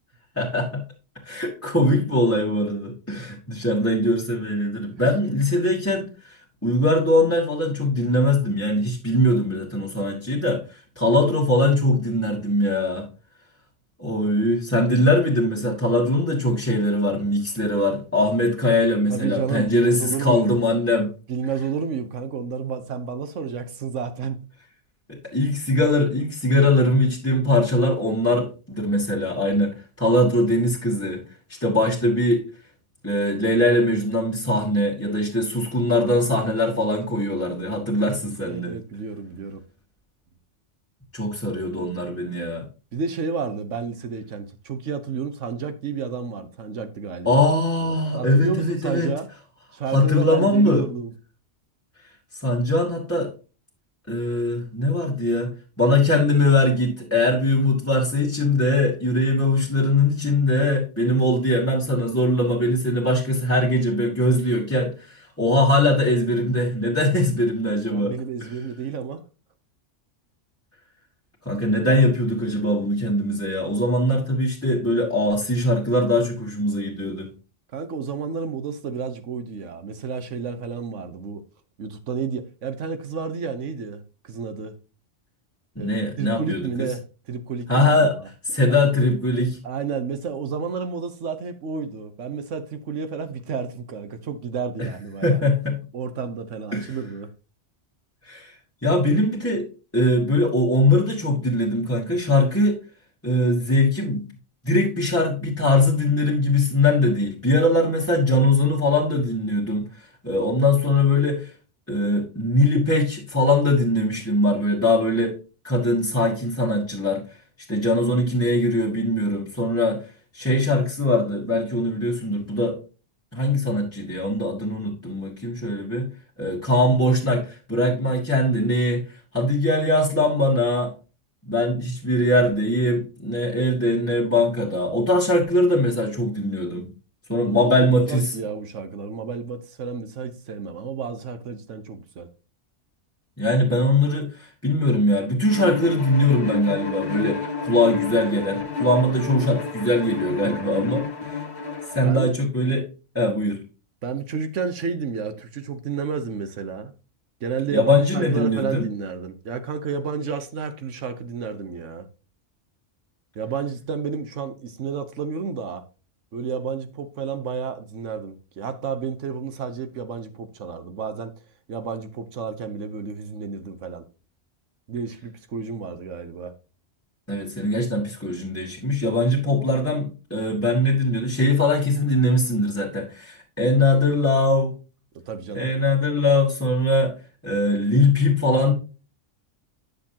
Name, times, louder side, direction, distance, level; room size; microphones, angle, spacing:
voice 1, 0.3-0.8 1.2-13.1 14.0-21.1 25.1-31.2 31.5-32.4 33.0-38.7 41.1-42.6 47.2-49.1 49.9-50.8 52.4-53.3 54.1-55.5 55.8-68.1 68.4-68.5 71.4-77.3 85.7-86.9 87.7-88.2 88.4-89.6 95.2-95.8 96.7-97.0 98.2-98.6 98.8-99.7 99.9-102.8 103.2-104.3 104.6-111.5 111.9-115.4 115.6-117.2 117.7-120.0 120.3-122.8 123.3-126.1 126.4-129.0 129.3-130.9 131.4-136.9 137.3-138.3 143.4-151.4 151.9-152.9 153.1-153.6 157.7-158.9 177.3-184.7 185.5-187.1 187.4-188.7, left 1 dB, 10° left, 1.7 m, -21 dB
voice 2, 19.1-20.6 21.3-24.4 37.8-39.6 42.9-47.4 47.8-49.3 49.7-51.1 61.0-61.4 67.9-69.2 77.7-81.4 81.8-84.8 85.8-88.3 88.7-88.8 89.6-95.4 95.9-97.3 137.3-142.3 152.0-152.3 154.0-156.9 157.4-162.1 163.3-165.8 166.3-171.3 171.7-174.0 174.9-176.5 185.3-185.7, right 5 dB, 80° right, 1.3 m, -31 dB
Bowed string instrument, 145.5-152.1, left 6 dB, 65° left, 1.4 m, -30 dB
9.8 x 6.5 x 2.8 m
omnidirectional pair, 1.2 m